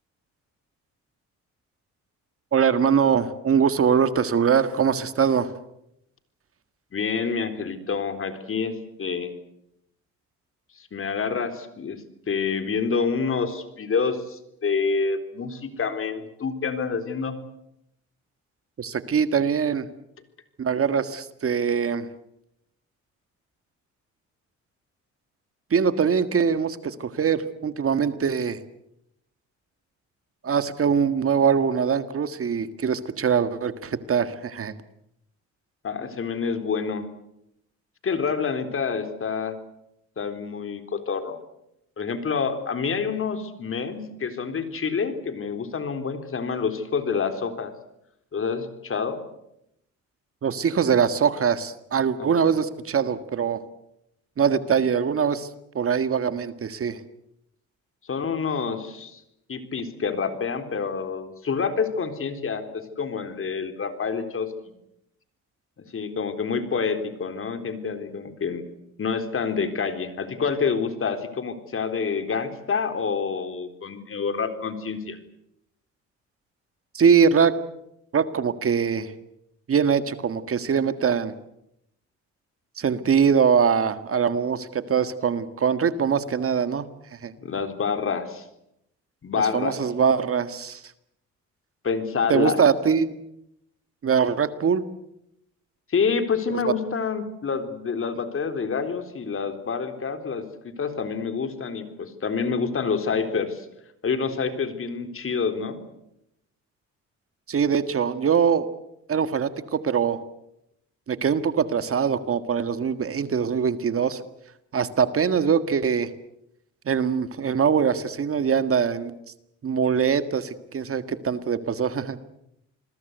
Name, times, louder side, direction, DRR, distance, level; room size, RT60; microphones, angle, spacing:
voice 1, 2.5-5.5 18.8-19.9 20.6-22.1 25.7-28.6 30.4-34.7 50.4-53.6 54.4-55.5 55.7-57.0 76.9-77.5 78.1-79.1 79.7-81.3 82.8-86.9 87.2-87.3 89.5-90.8 92.3-93.1 94.0-94.8 107.5-108.7 109.1-110.2 111.1-114.2 114.7-116.1 116.9-119.1 119.6-122.2, right 7 dB, 45° right, 11 dB, 1.8 m, -22 dB
voice 2, 6.9-9.3 10.8-17.4 35.8-37.1 38.0-39.6 40.2-41.4 42.0-47.7 48.3-49.2 52.2-52.3 58.1-59.2 59.5-64.7 65.9-68.6 69.0-75.2 87.4-88.5 89.2-89.8 91.8-92.6 95.9-103.7 104.0-105.8, left 5 dB, 45° left, 9 dB, 3.9 m, -27 dB
28.0 x 21.0 x 8.1 m, 0.80 s
cardioid pair, 90°, 30 cm